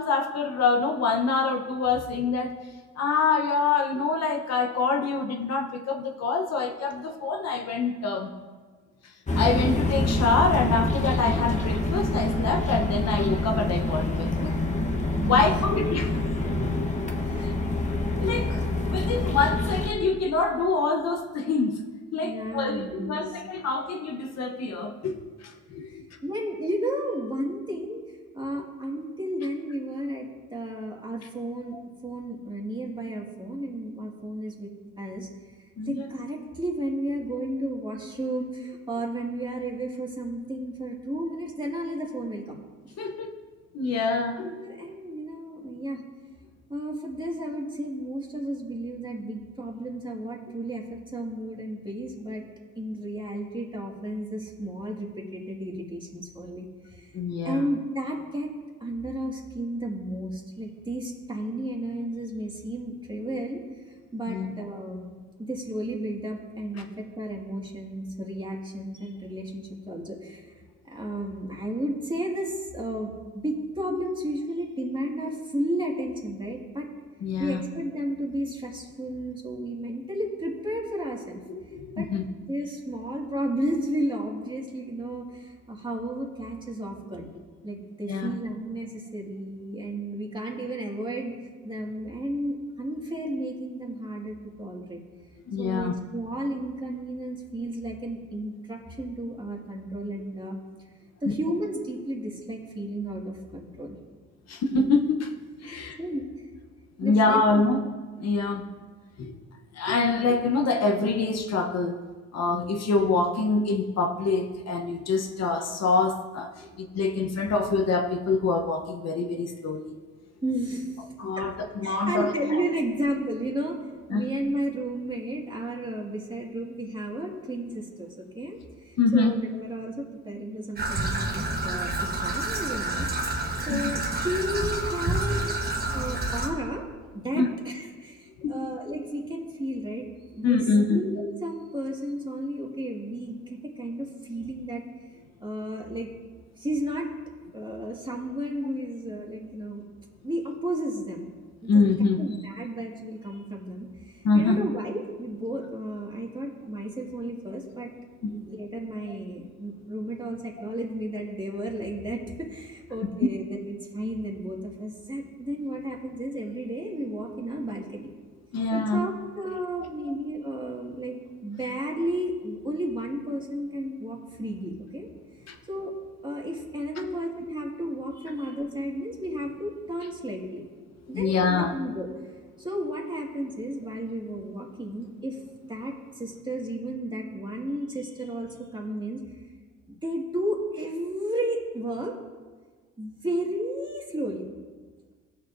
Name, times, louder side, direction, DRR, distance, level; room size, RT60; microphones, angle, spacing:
voice 1, 0.0-2.5 3.0-8.3 9.3-14.5 15.2-16.2 17.4-17.5 18.2-21.8 22.1-26.0 35.8-36.0 43.0-43.3 43.7-44.5 57.1-57.7 64.3-64.5 77.2-77.6 81.7-82.3 88.1-88.3 95.5-95.9 101.3-101.4 104.5-105.3 105.6-106.0 107.0-107.9 108.2-108.7 109.2-109.4 109.7-112.0 112.3-119.9 121.2-121.5 121.8-122.6 124.1-124.3 129.0-129.3 133.7-133.9 137.3-137.5 138.4-138.7 140.4-141.1 151.7-152.2 154.2-154.6 158.2-158.3 163.0-163.1 168.5-169.0 175.5-175.6 181.1-181.7, left 4 dB, 60° left, 3 dB, 0.9 m, -25 dB
sound 1, 9.3-19.9, left 2 dB, 25° left, 1.0 m, -26 dB
voice 2, 15.1-15.5 17.2-17.6 22.2-23.2 26.2-28.0 28.3-35.3 35.9-42.6 43.9-44.1 44.4-46.0 46.7-52.4 52.8-57.1 57.4-58.5 58.8-63.6 64.1-65.1 65.4-70.5 70.9-76.9 77.4-81.4 82.0-82.1 82.5-87.3 87.6-91.3 91.6-95.0 95.6-100.6 101.2-104.0 105.6-106.5 107.0-107.7 116.5-116.8 120.4-121.0 121.4-121.5 121.8-123.8 124.1-136.9 137.1-140.1 140.4-140.6 140.9-144.8 145.4-146.1 146.6-147.1 147.5-149.8 150.2-151.3 151.6-151.7 152.2-157.9 158.3-168.1 168.7-175.1 175.7-175.9 176.2-180.6 181.1-182.1 182.6-185.4 185.7-189.2 189.9-192.1 193.0-194.5, right 1 dB, 15° right, -1 dB, 1.8 m, -33 dB
Traffic noise roadway noise / Trickle dribble, 130.8-136.5, right 2 dB, 30° right, 1.3 m, -29 dB
18.5 x 6.7 x 2.6 m, 1.4 s
cardioid pair, 90°, 30 cm